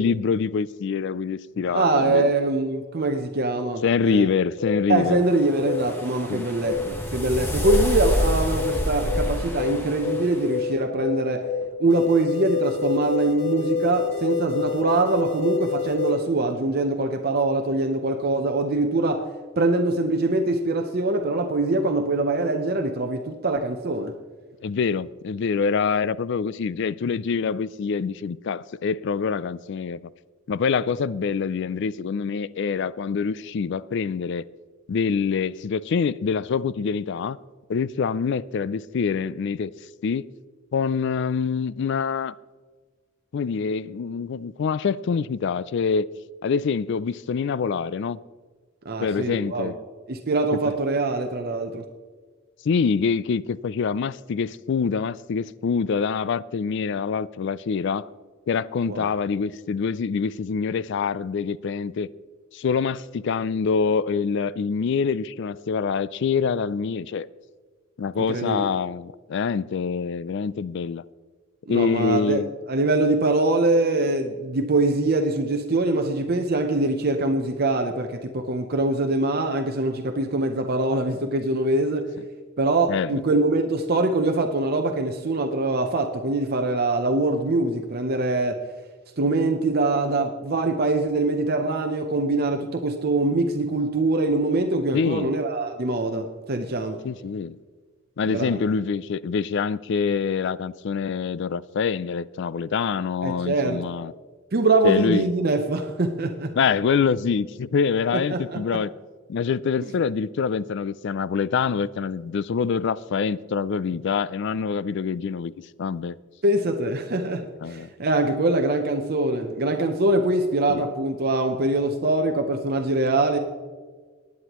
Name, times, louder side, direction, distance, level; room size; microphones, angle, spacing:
voice 1, 0.0-2.3 3.8-5.2 6.3-6.5 24.6-30.0 30.5-34.5 34.9-37.4 37.7-39.7 40.0-40.3 40.7-42.3 43.3-46.1 46.4-48.2 49.0-49.8 50.5-50.6 52.6-58.1 58.5-62.1 62.5-67.3 68.0-71.0 71.7-72.5 82.9-83.2 94.9-95.3 97.0-97.6 98.2-104.1 104.8-105.3 106.5-108.9 109.3-115.5 115.8-116.2 117.6-117.9 120.7-120.8, left 5 dB, 60° left, 0.3 m, -25 dB
voice 2, 1.7-4.3 4.9-11.5 11.8-19.3 19.6-24.1 48.8-49.7 50.1-51.8 58.9-59.1 68.2-68.7 71.7-72.4 72.7-82.1 82.6-88.6 89.2-97.0 98.2-98.6 103.2-103.8 104.5-106.5 108.1-108.8 116.4-123.4, right 2 dB, 50° right, 0.7 m, -23 dB
sound 1, 4.6-4.8 5.6-5.8 6.6-6.8 7.6-7.8 8.1-8.3 8.6-8.8 9.0-9.2 9.5-9.7 10.0-10.2 10.5-10.7 10.9-11.1 11.4-11.6 11.9-16.1, left 5 dB, 80° left, 4.2 m, -27 dB
sound 2, 5.2-10.5, equal, 10° left, 1.3 m, -28 dB
19.5 x 9.5 x 3.0 m
head